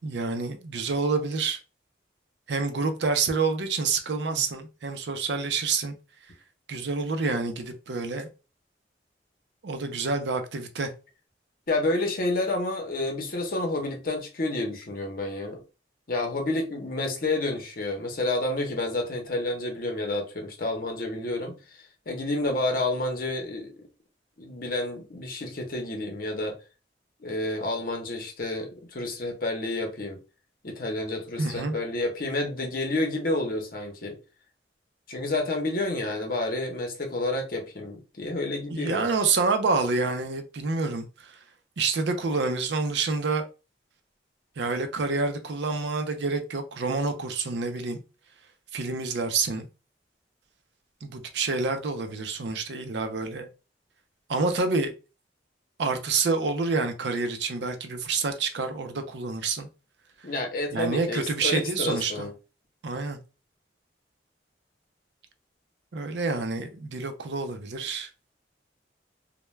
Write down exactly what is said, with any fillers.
Yani güzel olabilir. Hem grup dersleri olduğu için sıkılmazsın, hem sosyalleşirsin. Güzel olur yani gidip böyle. O da güzel bir aktivite. Ya böyle şeyler ama e, bir süre sonra hobilikten çıkıyor diye düşünüyorum ben ya. Ya hobilik mesleğe dönüşüyor. Mesela adam diyor ki ben zaten İtalyanca biliyorum ya da atıyorum işte Almanca biliyorum. Ya gideyim de bari Almanca e, bilen bir şirkete gireyim ya da e, Almanca işte turist rehberliği yapayım. İtalyanca Hı turist hı. rehberliği yapayım de geliyor gibi oluyor sanki. Çünkü zaten biliyorsun yani bari meslek olarak yapayım diye öyle gidiyor Yani o yani. sana bağlı yani bilmiyorum. İşte de kullanırsın. Onun dışında ya öyle kariyerde kullanmana da gerek yok. Roman okursun ne bileyim. Film izlersin. Bu tip şeyler de olabilir sonuçta illa böyle. Ama tabii artısı olur yani kariyer için. Belki bir fırsat çıkar orada kullanırsın. Ya e, Yani tabii niye ki kötü bir ekstra şey değil ekstrası sonuçta. o. Aynen. Öyle yani dil okulu olabilir.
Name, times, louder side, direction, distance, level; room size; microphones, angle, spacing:
voice 1, 0.0-1.6 2.5-5.9 6.7-8.3 9.6-10.9 31.4-31.7 38.7-41.3 41.8-43.4 44.6-48.0 48.7-49.7 51.0-53.5 54.3-54.9 55.8-59.7 60.7-62.3 62.8-63.2 65.9-68.1, right 4 dB, 75° right, 0.5 m, -28 dB
voice 2, 11.7-15.6 16.1-23.7 24.4-26.6 27.2-30.2 30.6-34.2 35.1-39.1 60.2-62.3, left 2 dB, 55° left, 0.7 m, -29 dB
2.2 x 2.1 x 3.1 m
head